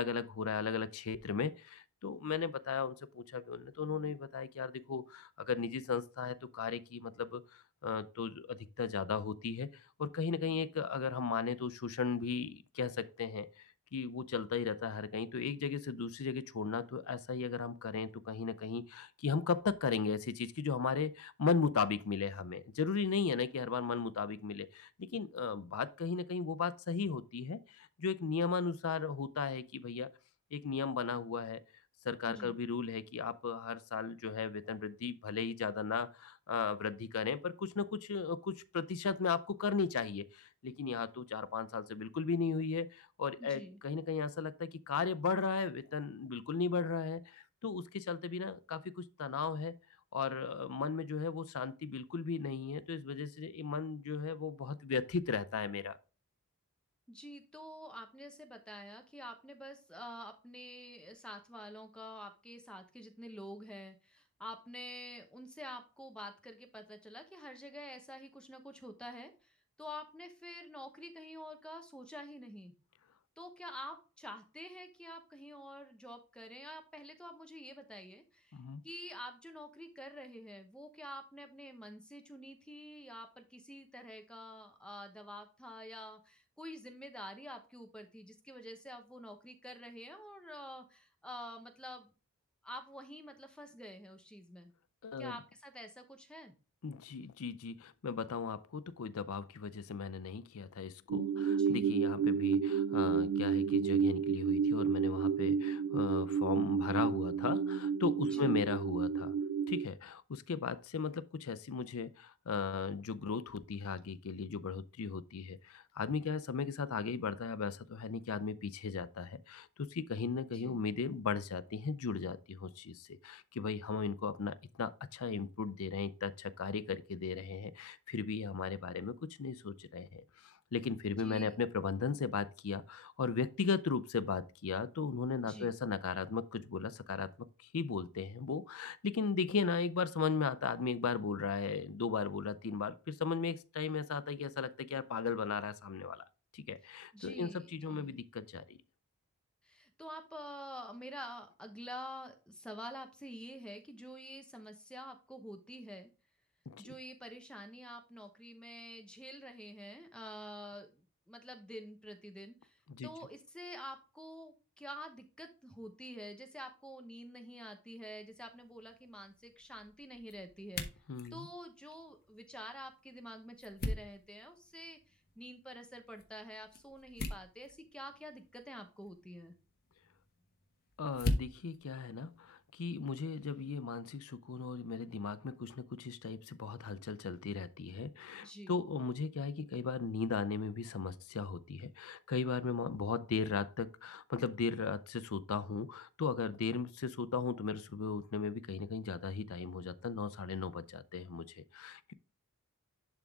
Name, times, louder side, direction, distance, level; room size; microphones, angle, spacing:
voice 1, 0.0-9.7 10.0-13.7 13.9-30.1 30.5-31.6 32.0-49.8 50.1-56.0 78.5-78.8 95.0-95.4 96.8-109.3 109.7-137.3 137.7-146.2 146.5-148.8 156.7-156.9 162.9-163.1 171.1-171.5 181.0-202.1, left 5 dB, 70° left, 0.5 m, -36 dB
voice 2, 43.4-43.8 57.1-72.7 73.4-78.6 78.8-92.1 92.6-94.7 95.2-96.5 101.4-101.8 108.2-108.6 120.5-120.8 131.2-131.6 135.4-135.7 147.1-148.2 149.6-156.1 156.8-162.8 163.0-170.9 171.3-179.5 188.4-188.8, equal, 5° left, 0.8 m, -48 dB
sound 1, 101.1-109.9, right 6 dB, 80° right, 0.3 m, -31 dB
sound 2, 168.2-183.1, left 1 dB, 40° left, 1.0 m, -44 dB
11.0 x 3.6 x 3.5 m
head